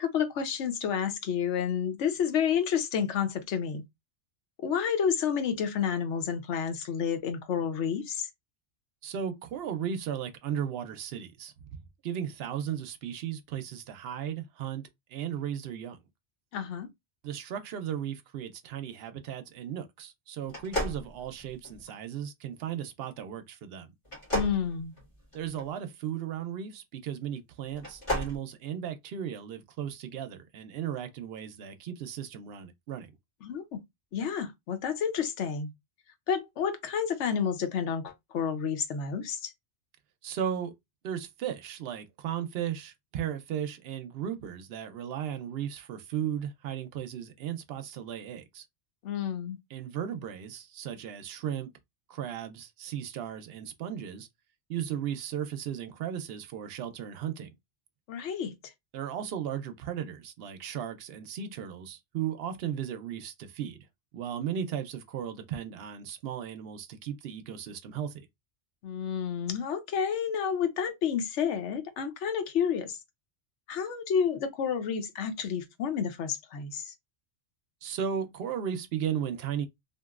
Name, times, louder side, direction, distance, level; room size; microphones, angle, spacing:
voice 1, 0.0-3.8 4.6-8.3 16.5-16.9 24.3-24.9 33.4-33.8 34.1-35.7 36.3-39.5 49.0-49.6 58.1-58.7 68.8-73.0 73.7-76.9, left 7 dB, 85° left, 1.0 m, -30 dB
voice 2, 9.0-11.8 12.0-16.0 17.2-23.9 25.3-33.1 40.2-40.7 41.0-48.6 49.7-51.7 52.1-54.3 54.7-57.5 58.9-63.8 64.1-68.3 77.8-79.7, right 9 dB, 65° right, 0.7 m, -36 dB
sound 1, 20.5-21.9 24.0-25.6 27.7-28.4, left 1 dB, 25° left, 1.5 m, -33 dB
2.9 x 2.5 x 2.3 m
omnidirectional pair, 1.2 m